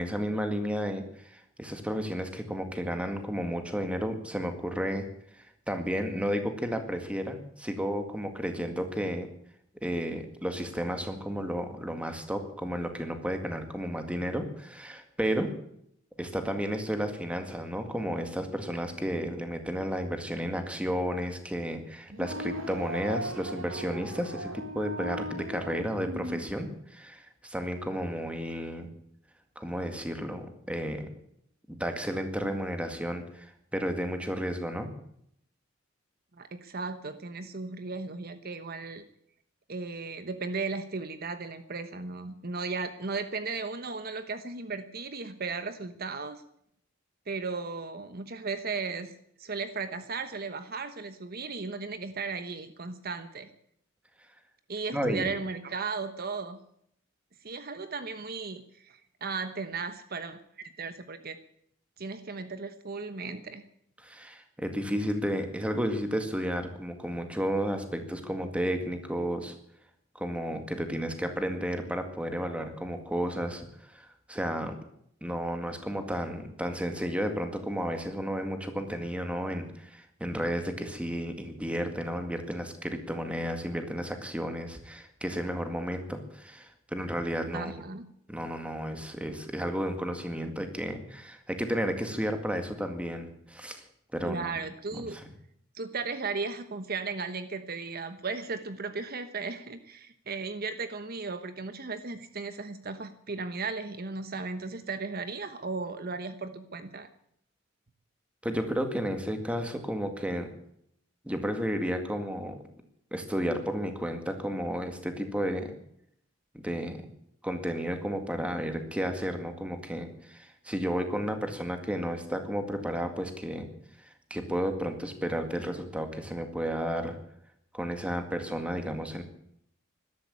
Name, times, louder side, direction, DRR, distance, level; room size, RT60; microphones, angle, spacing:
voice 1, 0.0-5.1 5.3-9.3 9.8-15.5 16.2-28.9 29.6-31.1 31.7-34.9 54.9-55.3 64.0-69.5 70.2-74.8 75.2-87.7 88.3-93.8 94.1-94.5 94.9-95.2 108.4-110.5 111.2-112.6 113.1-115.7 116.6-117.0 117.4-123.7 124.3-127.2 127.7-129.2, equal, 5° right, 6 dB, 2.0 m, -32 dB
sound 1, 22.1-26.5, equal, 85° right, 2.3 m, -37 dB
voice 2, 36.4-39.0 39.7-46.4 47.3-49.1 49.4-53.5 54.7-56.6 57.4-60.4 60.8-61.4 62.0-63.6 87.5-88.0 94.2-95.2 95.7-107.1, right 4 dB, 50° right, 10 dB, 1.1 m, -36 dB
13.5 x 12.5 x 8.6 m, 0.71 s
head